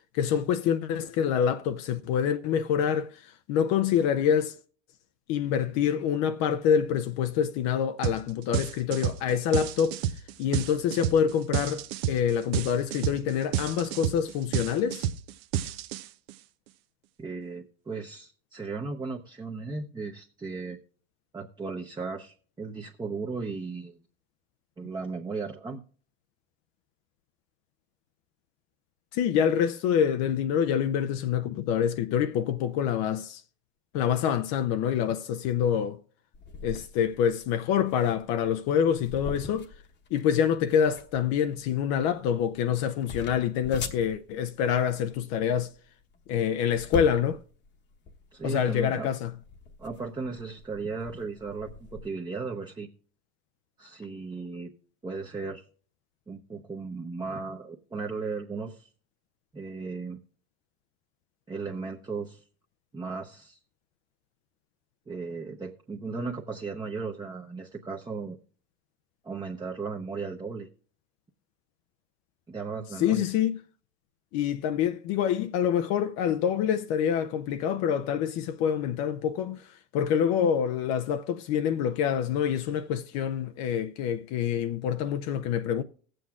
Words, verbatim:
que son cuestiones que en la laptop se pueden mejorar, ¿no considerarías invertir una parte del presupuesto destinado a la computadora de escritorio a esa laptop y entonces ya poder comprar eh, la computadora de escritorio y tener ambas cosas funcionales? Eh, pues sería una buena opción, ¿eh? Este, actualizar el disco duro y la memoria RAM. Sí, ya el resto de- del dinero ya lo inviertes en una computadora de escritorio y poco a poco la vas, la vas avanzando, ¿no? Y la vas haciendo, este, pues mejor para, para los juegos y todo eso. Y pues ya no te quedas también sin una laptop o que no sea funcional y tengas que esperar a hacer tus tareas eh, en la escuela, ¿no? O Sí, sea, al llegar también. a a- casa. Aparte necesitaría revisar la compatibilidad a ver si, si puede ser un poco más, ponerle algunos eh, elementos más eh, de, de una capacidad mayor, o sea, en este caso aumentar la memoria al doble de ambas Sí, sí, memorias. sí. Y también, digo, ahí a lo mejor al doble estaría complicado, pero tal vez sí se puede aumentar un poco, porque luego las laptops vienen bloqueadas, ¿no? Y es una cuestión eh, que, que importa mucho en lo que me pregunto.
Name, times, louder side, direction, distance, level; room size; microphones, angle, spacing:
voice 1, 0.1-4.6 5.3-10.0 10.4-15.1 29.1-33.4 33.9-36.0 36.6-39.7 40.1-45.7 46.3-47.4 48.4-49.3 73.0-73.6 74.3-85.8, left 8 dB, 60° left, 0.6 m, -26 dB
sound 1, 8.0-8.2 8.5-16.3, right 10 dB, 80° right, 0.7 m, -30 dB
voice 2, 17.2-20.8 21.3-24.0 24.8-25.8 48.3-49.1 49.8-52.9 53.8-54.7 55.0-55.6 56.3-58.9 59.5-60.2 61.5-62.4 62.9-63.6 65.1-68.4 69.2-70.7 72.5-73.3, right 4 dB, 15° right, 0.8 m, -36 dB
sound 2, 36.3-52.1, left 4 dB, 35° left, 1.1 m, -43 dB
20.5 x 7.7 x 2.4 m
supercardioid pair, 100°, 30 cm